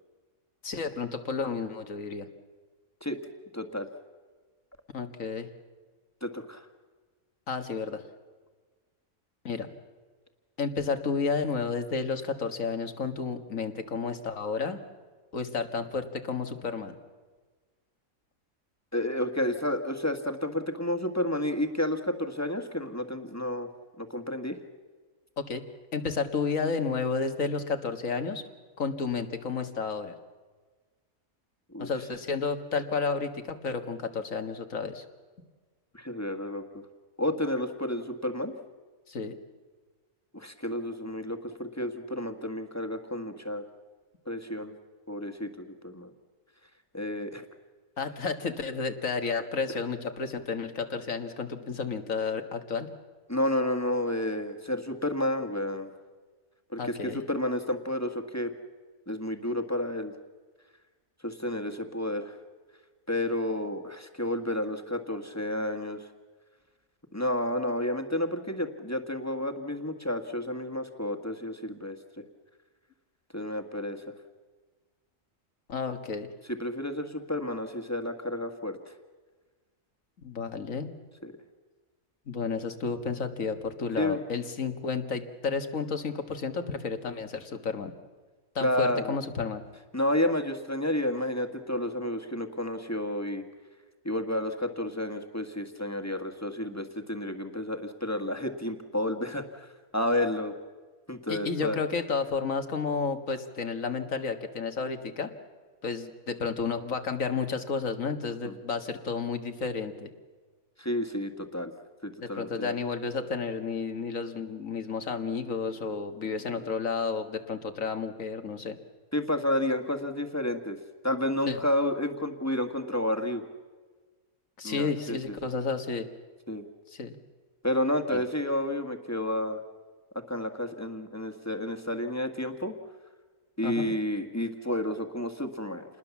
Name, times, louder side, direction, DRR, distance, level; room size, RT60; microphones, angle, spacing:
voice 1, 0.6-2.3 4.9-5.5 7.5-8.0 9.4-9.7 10.6-14.8 15.3-17.0 25.4-25.6 25.9-28.4 28.8-30.1 31.8-35.0 39.1-39.3 48.0-52.9 56.8-57.2 75.7-76.3 80.2-80.9 82.3-87.9 88.6-89.6 101.3-105.3 105.8-110.1 112.2-118.8 121.5-121.6 124.6-126.1 126.9-127.2 128.1-128.2 133.6-134.0, left 5 dB, 75° left, 8 dB, 2.1 m, -31 dB
voice 2, 3.5-3.9 6.2-6.7 18.9-23.7 24.0-24.6 31.7-31.9 35.9-36.6 37.2-38.5 40.3-43.6 44.3-44.7 45.1-46.1 46.9-47.5 53.3-55.9 56.7-58.5 59.1-60.1 61.2-62.3 63.1-66.0 67.1-72.0 73.3-74.0 76.6-78.8 81.2-81.3 84.0-84.2 88.6-89.1 89.9-93.4 94.1-99.7 99.9-100.5 101.1-101.8 108.4-108.5 110.8-111.7 112.0-112.7 119.1-120.8 121.0-123.4 124.6-125.4 126.5-126.6 127.6-129.6 130.3-132.7 133.6-135.8, left 1 dB, 10° left, 4 dB, 1.7 m, -30 dB
28.5 x 20.5 x 7.2 m, 1.4 s
omnidirectional pair, 1.4 m